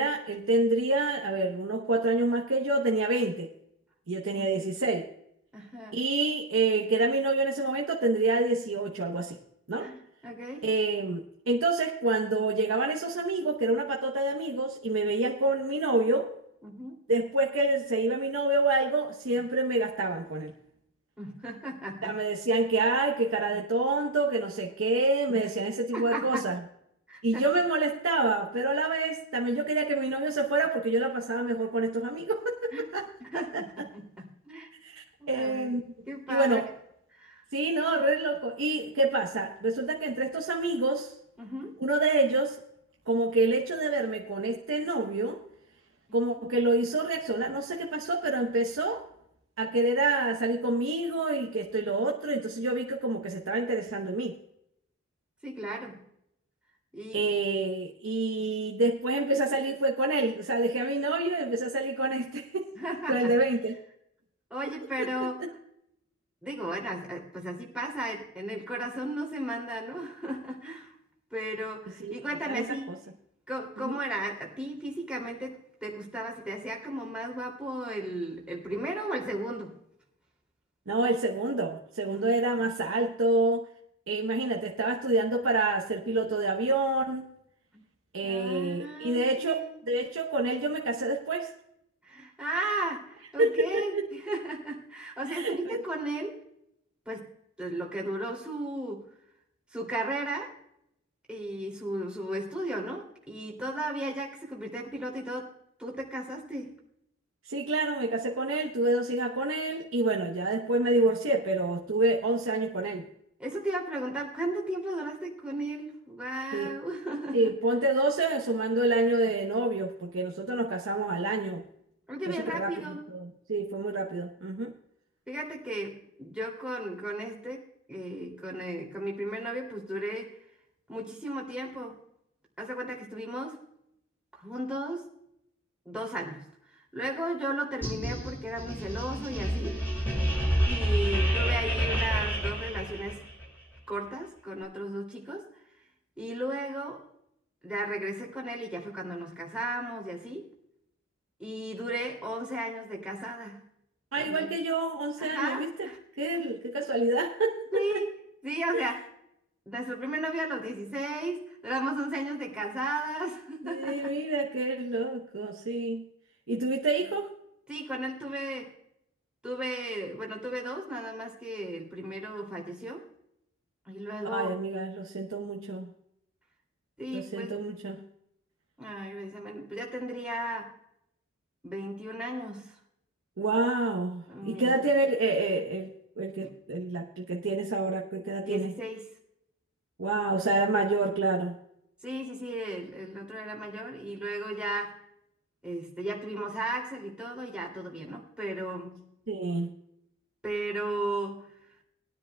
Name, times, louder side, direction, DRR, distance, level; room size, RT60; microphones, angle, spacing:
voice 1, 0.0-3.5 4.1-5.1 5.9-9.4 9.7-9.9 10.6-16.3 17.1-20.5 22.0-26.6 27.2-33.6 34.8-35.8 36.3-36.7 37.5-41.1 41.8-42.6 43.1-45.4 46.1-49.0 49.6-54.4 57.1-62.7 63.1-63.7 65.2-65.5 72.0-72.2 72.5-73.0 73.8-74.0 80.9-83.7 84.1-87.3 88.1-89.6 89.9-91.5 93.4-94.1 95.3-95.8 107.5-113.1 116.5-116.7 117.3-121.6 122.3-122.7 123.1-124.7 154.1-155.9 156.2-158.0 158.7-158.8 163.6-166.0 166.5-167.3 174.3-175.9 177.1-178.0 183.4-185.9 186.2-188.7 190.0-191.6 199.3-199.7, right 2 dB, 85° right, 1 dB, 0.9 m, -28 dB
voice 2, 4.3-4.7 5.5-6.0 9.8-10.7 16.6-17.0 21.2-22.2 25.3-25.5 25.9-26.5 27.1-27.4 32.7-32.9 33.2-33.6 33.9-34.7 35.2-35.8 36.1-36.6 37.1-37.4 41.4-41.8 55.4-56.0 56.9-57.2 62.7-63.3 64.5-65.4 66.4-70.9 71.3-73.0 73.5-79.7 82.1-82.3 87.7-87.8 88.2-89.7 92.0-96.4 97.1-97.3 97.6-99.0 99.7-100.5 101.3-105.5 105.8-106.8 113.4-117.5 122.1-123.0 125.3-127.6 127.9-130.3 130.9-132.0 132.6-133.6 134.4-135.1 135.9-139.8 140.4-143.2 143.9-145.5 146.2-147.0 147.6-150.5 151.4-153.6 154.1-154.5 155.2-156.0 156.3-156.4 157.7-158.1 158.4-159.1 159.7-164.1 167.7-168.7 169.4-173.0 173.9-174.5 177.0-177.5 178.8-180.7 181.6-182.8 184.3-184.8 188.4-189.0 192.0-195.0 195.6-199.1 200.4-201.5, right 1 dB, 5° right, -2 dB, 2.6 m, -35 dB
sound 1, 137.8-143.4, equal, 10° left, 4.9 m, -29 dB
20.5 x 10.0 x 2.3 m, 0.76 s
head